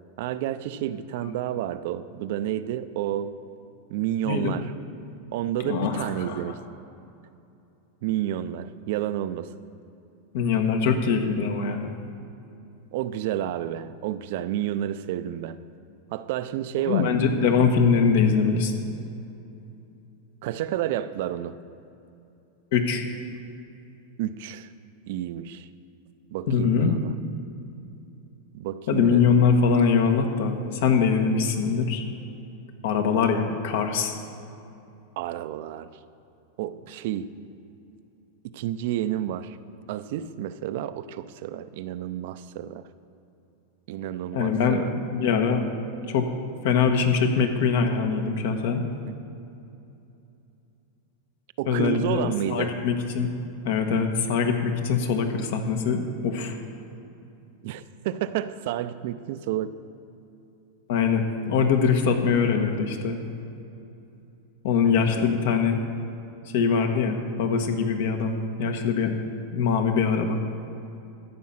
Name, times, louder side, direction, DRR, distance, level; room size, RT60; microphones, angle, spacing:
voice 1, 0.2-3.3 3.9-4.7 5.3-6.6 8.0-9.5 12.9-15.6 16.1-17.1 20.4-21.6 24.2-24.7 25.1-25.7 26.3-27.2 28.5-29.5 35.2-35.9 36.6-37.3 38.5-39.6 39.9-42.9 43.9-45.0 48.7-49.2 51.6-52.7 57.6-59.8 64.9-65.5, right 11 dB, 65° right, 13 dB, 0.5 m, -30 dB
voice 2, 5.6-6.5 10.3-11.9 16.9-18.7 22.7-23.1 26.5-26.9 28.9-32.0 32.8-34.1 44.3-44.8 45.1-45.6 46.1-46.3 46.6-48.8 51.7-53.3 53.6-56.6 60.9-63.2 64.6-65.8 66.5-69.1 69.5-70.4, left 6 dB, 70° left, 5 dB, 1.4 m, -23 dB
14.0 x 7.5 x 5.8 m, 2.8 s
supercardioid pair, 130°, 0 cm